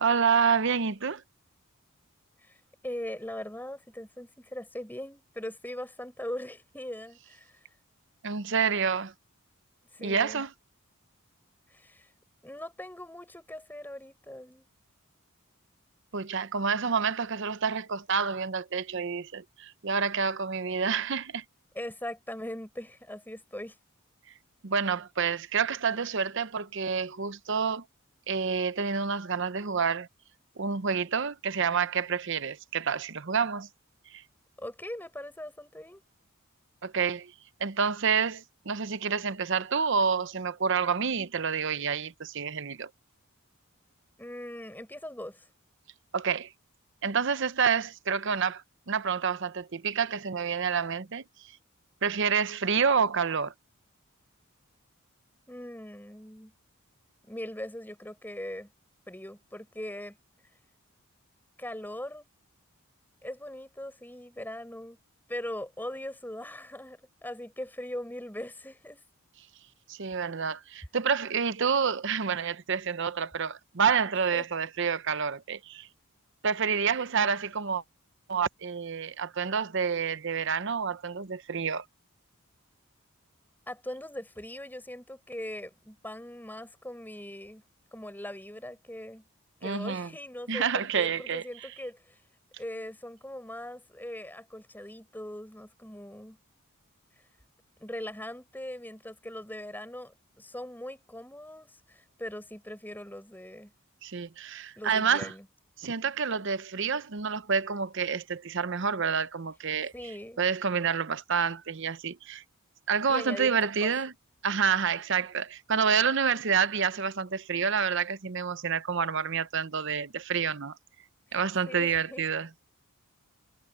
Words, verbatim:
Hola, bien, ¿y tú? Eh, la verdad, si te soy sincera, estoy bien, pero estoy bastante aburrida. ¿En serio? ¿Y eso? Sí, no tengo mucho que hacer ahorita. Pucha, como en esos momentos que solo estás recostado viendo el techo y dices, ¿y ahora qué hago con mi vida? Exactamente, así estoy. Bueno, pues creo que estás de suerte porque justo eh, he tenido unas ganas de jugar un jueguito que se llama ¿Qué prefieres? ¿Qué tal si lo jugamos? Ok, me parece bastante bien. Ok, entonces no sé si quieres empezar tú o se me ocurre algo a mí y te lo digo y ahí tú sigues el hilo. Mm, empiezas vos. Ok, entonces esta es creo que una, una pregunta bastante típica que se me viene a la mente. ¿Prefieres frío o calor? Mm, mil veces yo creo que frío, porque calor es bonito, sí, verano, pero odio sudar, así que frío mil veces. Sí, verdad. Tú pref- y tú, bueno, ya te estoy haciendo otra, pero va dentro de esto de frío o calor, ¿ok? ¿Preferirías usar así como eh, atuendos de, de verano o atuendos de frío? Atuendos de frío yo siento que van más con mi, como la vibra que, que doy, Ujú. y no sé por Ok, qué, ok. porque siento que eh, son como más eh, acolchaditos, más como relajante, mientras que los de verano son muy cómodos, pero sí prefiero los de Sí. los de Además, invierno. siento que los de fríos uno los puede como que estetizar mejor, ¿verdad? Como que Sí, puedes combinarlos bastante y así. Algo y bastante añadir divertido. capas. Ajá, ajá, exacto. Cuando voy a la universidad y hace bastante frío, la verdad que sí me emociona como armar mi atuendo de, de frío, ¿no? Es bastante Sí, divertido.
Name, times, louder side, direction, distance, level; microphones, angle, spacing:
voice 1, 0.0-1.2 8.2-9.1 10.0-10.5 16.1-21.4 24.6-27.8 28.3-30.1 30.6-33.7 34.1-34.2 36.8-37.3 37.6-42.9 46.1-46.5 47.0-51.2 52.0-53.5 69.9-75.9 76.4-77.8 78.3-81.8 89.6-90.1 90.5-91.4 104.0-105.3 105.8-109.9 110.4-112.4 112.9-114.1 114.4-120.7 121.3-122.5, right 6 dB, 55° right, 0.8 m, -28 dB
voice 2, 2.4-7.6 9.9-10.4 11.7-12.1 12.4-14.6 21.7-23.8 34.6-36.0 44.2-45.5 55.5-56.5 57.2-58.7 59.1-60.2 61.6-62.3 63.2-65.0 65.3-69.0 74.3-74.4 83.7-87.6 87.9-89.3 89.6-92.2 92.6-96.4 97.8-103.7 104.8-105.5 109.9-110.4 113.1-113.9 121.3-121.4 121.7-122.2, left 1 dB, 10° left, 7.6 m, -40 dB
head